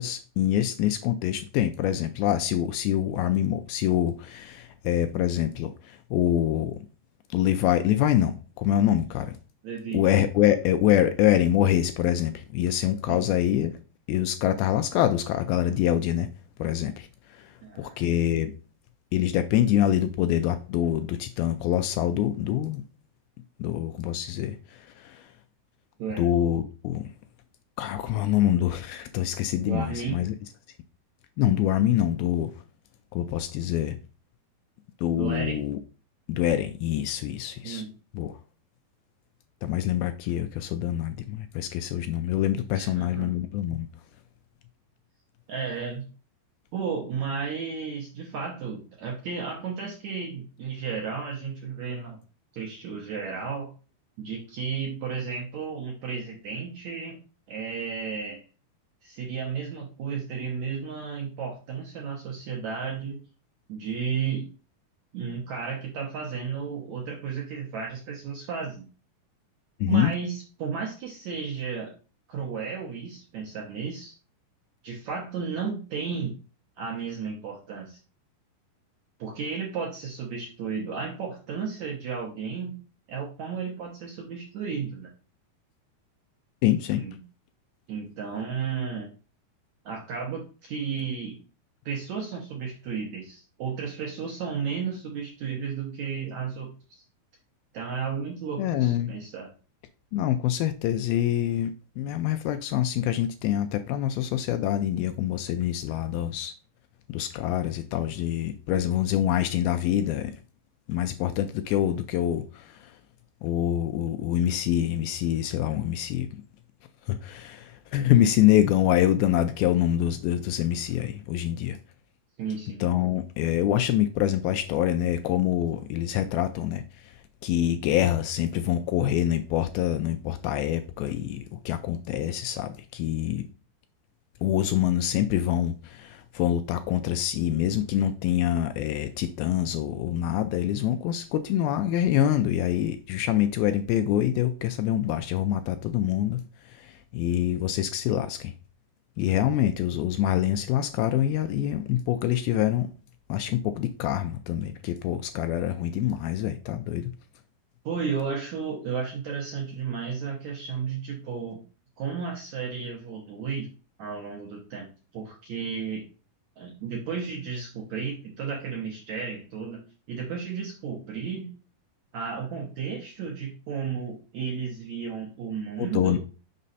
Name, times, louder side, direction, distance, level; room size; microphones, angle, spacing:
voice 1, 0.0-6.8 7.3-9.3 9.9-13.7 14.1-16.3 16.6-18.5 19.1-22.8 23.6-25.3 26.2-27.0 27.8-30.4 31.4-32.5 33.1-34.0 35.0-35.8 36.3-37.8 38.1-38.4 39.6-43.9 69.8-70.1 86.6-87.0 98.6-99.1 100.1-106.5 107.1-110.4 110.9-112.9 113.4-116.3 117.1-121.8 122.8-133.5 134.4-148.5 149.2-152.9 153.3-157.1 175.8-176.2, left 11 dB, 80° left, 2.2 m, -25 dB
voice 2, 9.6-10.0 13.1-13.2 17.6-18.0 26.0-26.3 29.7-30.2 35.2-35.6 37.6-37.9 42.7-43.3 45.5-46.1 46.7-52.2 52.5-53.7 54.2-57.2 57.5-58.4 59.0-63.2 63.7-64.5 65.1-68.8 69.8-71.9 72.3-74.1 74.8-76.3 76.8-78.0 79.2-82.8 83.1-85.1 87.0-87.2 87.9-89.1 89.8-91.4 91.8-97.0 97.7-99.5 122.4-122.8 157.8-161.6 162.0-163.7 164.0-164.9 165.1-166.0 166.6-169.8 170.1-171.5 172.1-176.2, right 6 dB, 70° right, 1.8 m, -33 dB
6.3 x 5.4 x 4.0 m
omnidirectional pair, 4.6 m